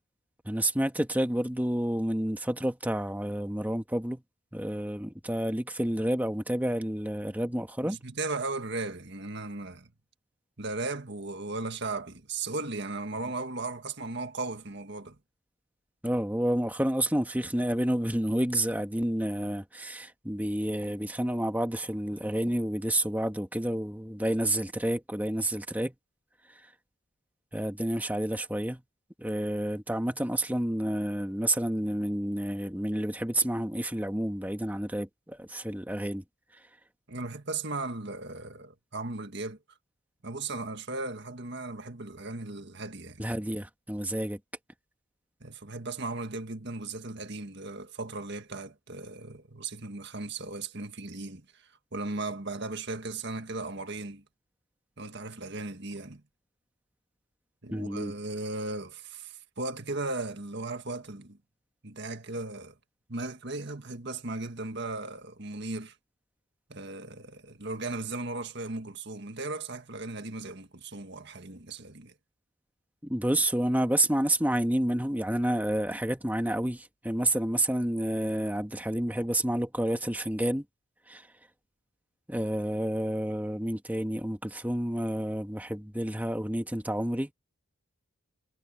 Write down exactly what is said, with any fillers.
انا سمعت تراك برضو من فترة بتاع آه، مروان بابلو. آه، انت ليك في الراب او متابع ال- الراب مؤخرا؟ مش متابع أوي الراب يعني أنا ما- لا راب و- ولا شعبي، بس قول لي يعني. أنا مروان بابلو أعرف- أسمع إن هو قوي في الموضوع ده. اه، هو مؤخرا اصلا في خناقة بينه وبين ويجز، قاعدين آه، بي آه، بيتخانقوا مع بعض في الاغاني وبيدسوا بعض وكده، وده ينزل تراك وده ينزل تراك. آه، الدنيا مش عادلة شوية. آه، انت عامة اصلا آه، مثلا من آه، من اللي بتحب تسمعهم ايه في العموم بعيدا عن الراب في الاغاني؟ أنا بحب أسمع ال- عمرو دياب. أنا بص، أنا شوية لحد ما أنا بحب الأغاني الهادية يعني. الهادية يا مزاجك. فبحب أسمع عمرو دياب جدا، بالذات القديم ده، الفترة اللي هي بتاعت آه، رصيف نمرة خمسة وآيس كريم في جليم. ولما بعدها بشوية كده سنة كده قمرين، لو أنت عارف الأغاني دي يعني. مم. وفي وقت كده اللي هو عارف وقت ال... انت قاعد كده دماغك رايقة، بحب اسمع جدا بقى منير. آه، لو رجعنا بالزمن ورا شوية ام كلثوم. انت ايه رايك صحيح في الاغاني القديمة زي ام كلثوم وعبد الحليم والناس القديمة دي؟ بص، هو انا بسمع ناس معينين منهم، يعني انا آه، حاجات معينه قوي. مثلا مثلا آه، عبد الحليم بحب اسمع له قارئة الفنجان. آه، مين تاني؟ ام كلثوم آه، بحب لها اغنيه انت عمري.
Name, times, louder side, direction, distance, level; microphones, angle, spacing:
voice 1, 0.4-4.2 4.5-8.0 16.0-25.9 26.6-26.7 27.5-28.8 29.2-36.2 43.2-44.4 57.7-58.1 73.0-80.6 81.1-81.3 82.3-87.3, right 1 dB, 10° right, 1.5 m, -29 dB
voice 2, 7.8-9.9 10.6-15.2 37.1-39.6 40.2-43.3 45.4-51.6 51.9-54.2 55.0-56.2 57.6-61.4 61.8-62.7 63.1-65.9 66.7-72.1, right 3 dB, 50° right, 1.8 m, -36 dB
head